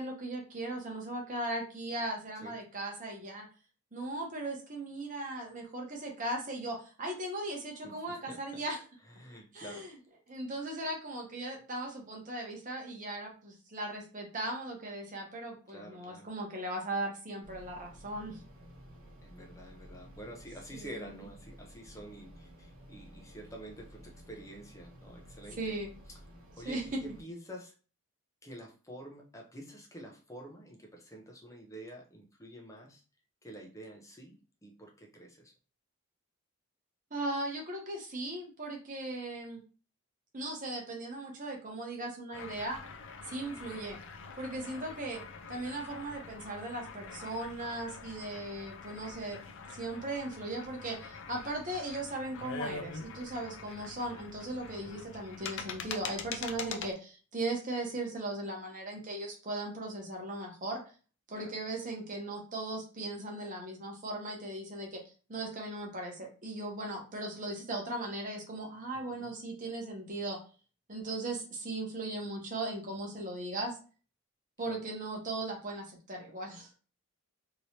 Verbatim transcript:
lo que ella quiera, o sea, no se va a quedar aquí a ser ama Sí. de casa y ya. No, pero es que mira, mejor que se case, y yo: "Ay, tengo dieciocho, ¿cómo me voy a casar ya?". Claro. Entonces, era como que ella daba su punto de vista y ya era, pues, la respetábamos lo que decía, pero, pues, Claro, no es claro. como que le vas a dar siempre la razón. Es verdad, es verdad. Bueno, así así sí eran, ¿no? Sí. Así así son y y y ciertamente fue tu experiencia, ¿no? Excelente. Sí, Oye, ¿y qué sí. piensas que la forma ah, piensas que la forma en que presentas una idea influye más que la idea en sí? ¿Y por qué crees eso? Ah, yo creo que sí, porque, no sé, dependiendo mucho de cómo digas una idea, sí influye, porque siento que también la forma de pensar de las personas y de, pues, no sé, siempre influye porque aparte ellos saben cómo eres y tú sabes cómo son, entonces lo que dijiste también tiene sentido. Hay personas en que tienes que decírselos de la manera en que ellos puedan procesarlo mejor, porque hay Claro. veces en que no todos piensan de la misma forma y te dicen de que: "No, es que a mí no me parece". Y yo: "Bueno, pero se lo dices de otra manera", y es como: "Ah, bueno, Ujú. sí, tiene sentido". Entonces, sí influye mucho en cómo se lo digas, Claro. porque no todos la pueden aceptar igual.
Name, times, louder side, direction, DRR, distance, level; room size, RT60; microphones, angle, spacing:
voice 1, 0.0-3.5 3.9-8.8 9.5-9.9 10.3-18.4 20.7-21.0 25.6-25.9 26.6-26.8 37.1-39.6 40.3-42.8 43.3-44.0 44.3-45.2 45.5-49.4 49.7-60.8 61.3-65.0 65.3-70.4 70.9-73.8 74.6-76.7, right 2 dB, 35° right, 0 dB, 0.9 m, -38 dB
voice 2, 7.8-8.6 9.1-9.9 15.7-16.3 19.2-25.7 26.6-27.7 28.4-33.0 33.4-35.5 43.5-43.8 44.8-44.9 54.8-55.1 61.4-61.5 68.9-69.3 74.7-74.8, right 1 dB, 15° left, 0 dB, 0.6 m, -48 dB
sound 1, 17.4-27.2, equal, 65° right, 1.2 m, -53 dB
sound 2, 42.3-56.9, left 5 dB, 55° left, 0.4 m, -44 dB
3.1 x 2.9 x 2.8 m, 0.37 s
head